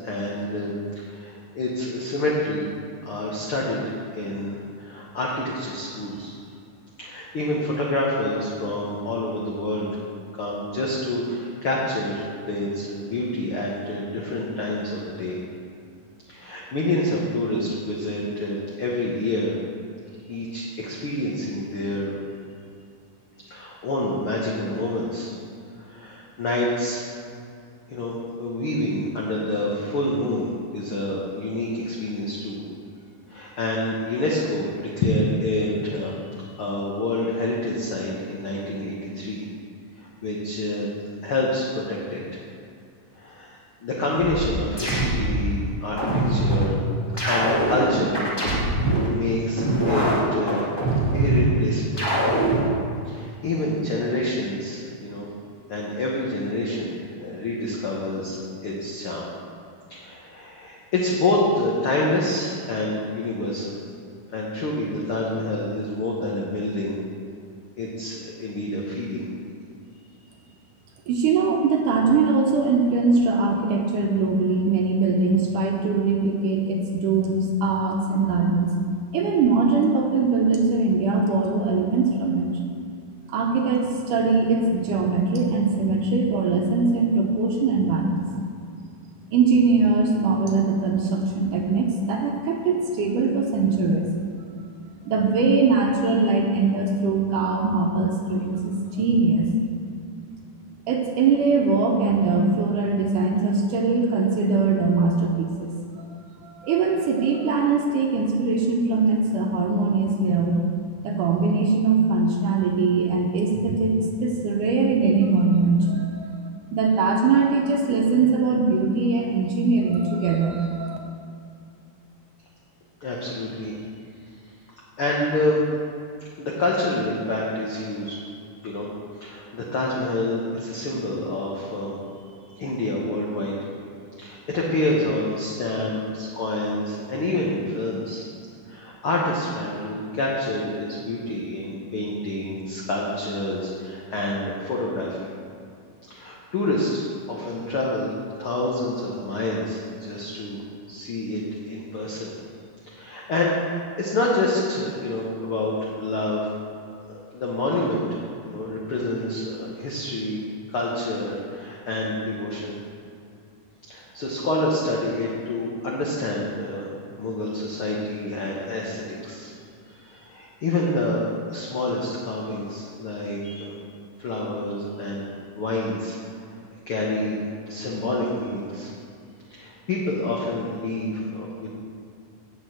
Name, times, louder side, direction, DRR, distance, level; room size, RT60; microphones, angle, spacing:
voice 1, 0.0-2.7 3.1-6.3 7.0-9.9 10.3-15.4 16.3-19.6 20.2-22.1 23.4-25.3 25.8-27.1 27.9-32.6 33.3-39.4 40.0-40.9 41.2-42.4 43.1-46.8 47.3-48.2 48.6-50.6 51.1-52.1 53.0-55.3 55.7-58.4 58.6-59.3 59.9-63.8 64.3-67.0 67.8-69.2 123.0-123.7 125.0-125.6 126.4-128.2 128.6-128.9 129.2-132.0 132.6-133.6 134.2-138.2 138.7-145.3 146.1-148.1 148.4-150.6 150.9-152.3 152.9-156.5 157.1-160.4 160.7-162.7 163.9-166.9 167.2-169.5 169.9-173.8 174.2-176.2 176.5-176.6 176.9-177.4 177.6-178.9 179.5-181.7, left 1 dB, 75° left, -3 dB, 1.2 m, -27 dB
sound 1, 44.2-45.5 46.0-46.7 47.2-49.1 49.6-51.5 52.0-52.7, right 1 dB, 10° left, 1.1 m, -23 dB
voice 2, 71.1-78.7 79.1-82.5 83.3-88.3 89.3-94.1 95.1-99.5 100.9-105.7 106.4-110.6 111.0-116.3 116.7-121.0, right 4 dB, 70° right, 1 dB, 2.1 m, -21 dB
8.6 x 6.4 x 7.9 m, 2.4 s
omnidirectional pair, 4.2 m